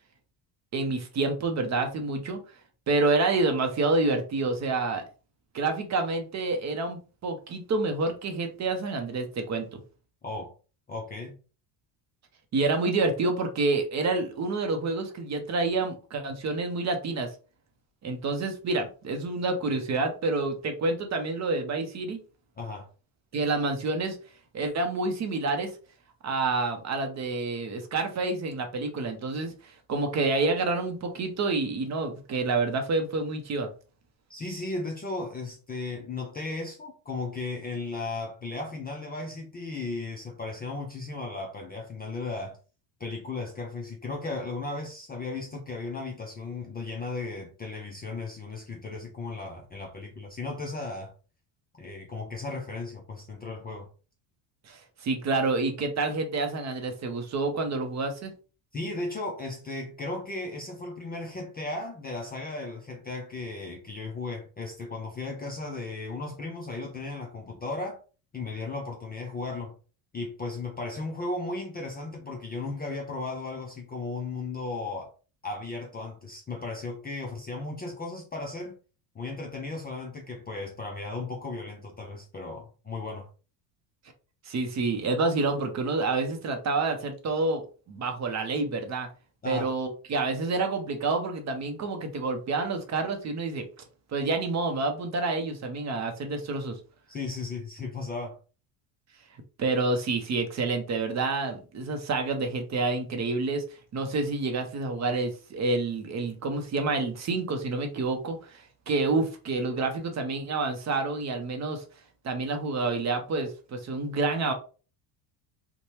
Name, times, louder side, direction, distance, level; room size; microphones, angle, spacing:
voice 1, 0.7-2.4 2.9-5.0 5.5-9.8 12.5-17.3 18.0-22.2 23.3-24.2 24.5-25.7 26.2-33.7 54.7-58.3 84.5-89.1 89.4-93.7 94.1-96.8 99.6-103.7 103.9-111.8 112.2-114.5, right 3 dB, 35° right, 0.6 m, -28 dB
voice 2, 10.9-11.3 22.6-22.9 34.3-42.6 43.0-51.1 51.8-53.9 58.7-68.0 68.3-69.8 70.1-75.1 75.4-78.8 79.1-83.3 89.4-89.7 97.1-98.4, left 3 dB, 20° left, 0.4 m, -35 dB
2.8 x 2.2 x 3.1 m
cardioid pair, 115°, 49 cm